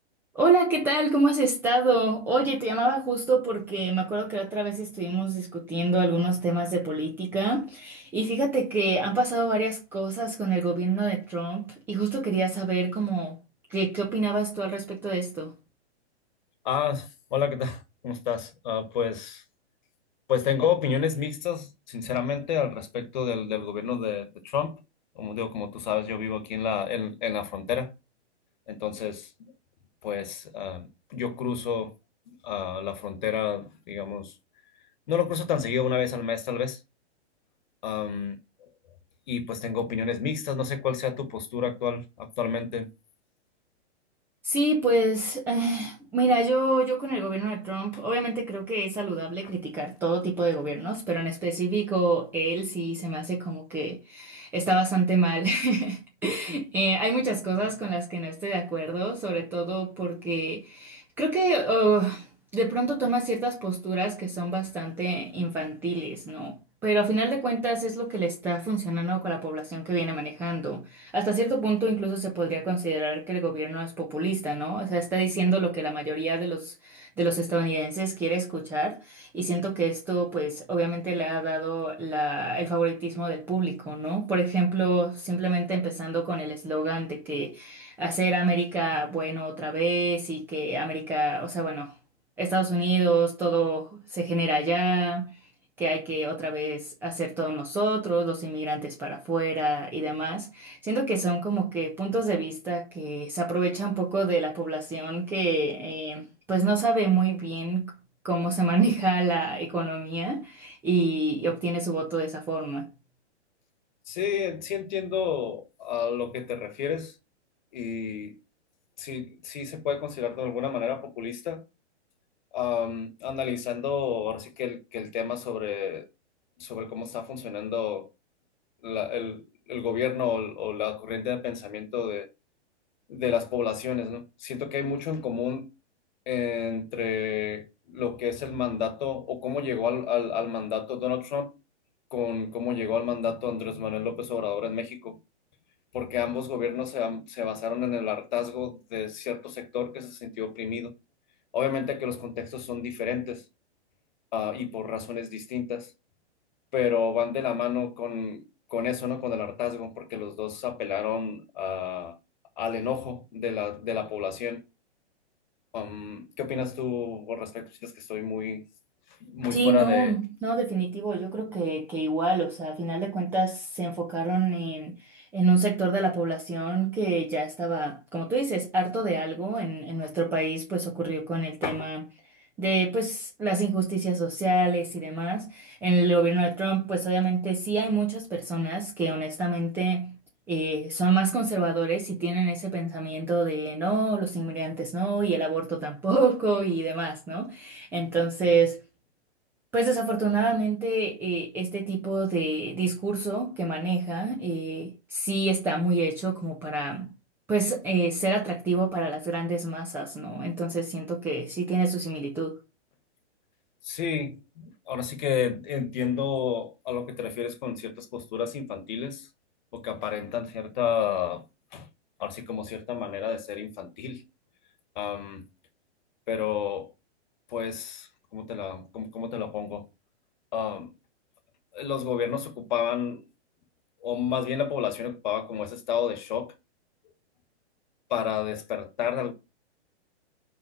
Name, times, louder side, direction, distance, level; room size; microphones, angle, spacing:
voice 1, 0.3-13.4 13.7-15.5 44.4-62.3 62.5-91.9 92.4-95.4 95.8-107.9 108.2-112.9 169.5-182.0 182.6-190.2 190.5-198.8 199.7-207.1 207.5-212.6, right 3 dB, 5° right, 0.7 m, -27 dB
voice 2, 16.6-19.4 20.3-24.8 25.1-27.9 28.7-29.5 30.0-31.9 32.3-34.3 35.1-36.8 37.8-38.7 39.3-42.9 114.1-117.1 117.7-118.4 119.0-121.6 122.5-126.1 126.6-128.1 128.8-132.3 133.1-135.7 136.3-141.5 142.1-145.2 145.9-150.9 151.5-153.4 154.3-155.9 156.7-158.5 158.7-162.1 162.6-164.6 165.7-168.6 169.2-170.2 181.6-181.8 213.8-219.3 219.7-221.4 221.7-221.9 222.2-224.2 224.9-225.4 226.3-226.9 227.5-229.8 230.5-230.9 231.7-233.2 234.0-236.5 238.1-239.3, left 8 dB, 40° left, 1.4 m, -30 dB
5.5 x 5.4 x 6.3 m
hypercardioid pair, 165°, 34 cm